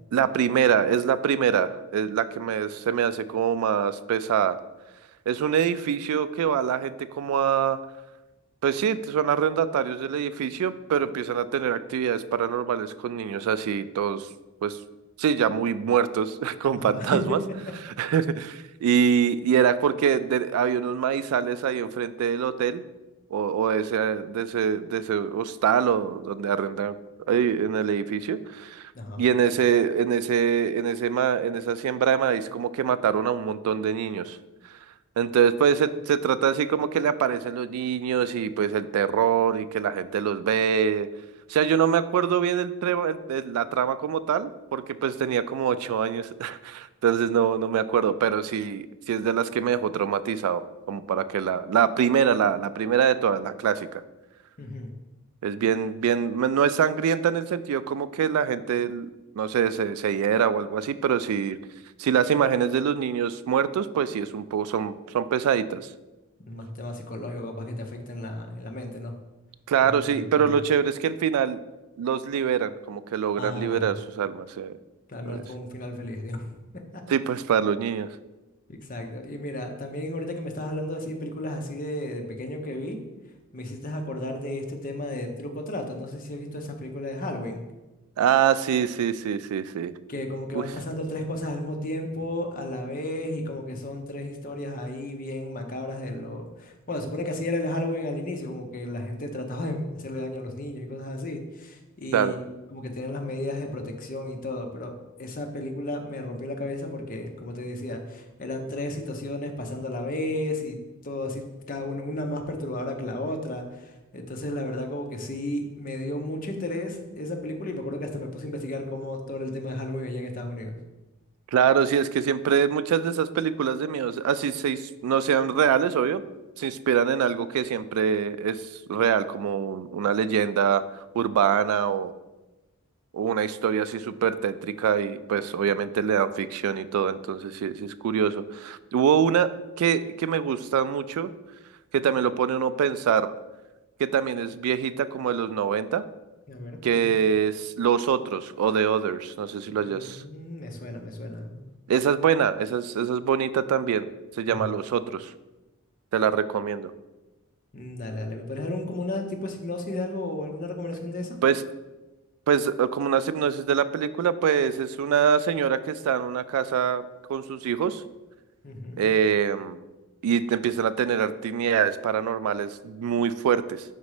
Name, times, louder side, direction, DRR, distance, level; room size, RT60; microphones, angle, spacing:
voice 1, 0.1-4.6 5.3-7.8 8.6-14.3 14.6-14.8 15.2-17.4 18.0-22.8 23.3-27.0 27.3-28.8 29.2-34.4 35.2-41.1 41.5-54.0 55.4-59.1 59.4-61.6 62.0-65.9 69.7-71.6 72.0-74.8 75.3-75.4 77.1-78.1 88.2-89.9 90.5-90.6 102.1-102.3 121.5-126.2 126.6-128.6 128.9-130.8 131.1-132.1 133.1-139.5 139.8-141.3 141.9-143.3 144.0-146.0 146.8-150.2 151.9-154.1 154.4-155.3 156.1-156.9 161.4-161.6 162.5-168.0 169.0-169.8 170.2-173.8, right 8 dB, 90° right, 15 dB, 0.3 m, -24 dB
voice 2, 16.7-17.4 28.9-29.2 54.6-54.9 66.5-69.1 69.8-70.6 73.4-74.0 75.1-76.6 76.9-77.0 78.7-83.0 83.5-87.6 90.1-104.9 105.2-110.8 111.0-120.8 146.5-147.1 149.8-151.6 154.5-154.7 157.7-161.4 168.6-169.0, left 1 dB, 40° left, 3 dB, 0.7 m, -33 dB
5.1 x 4.1 x 4.8 m, 1.1 s
head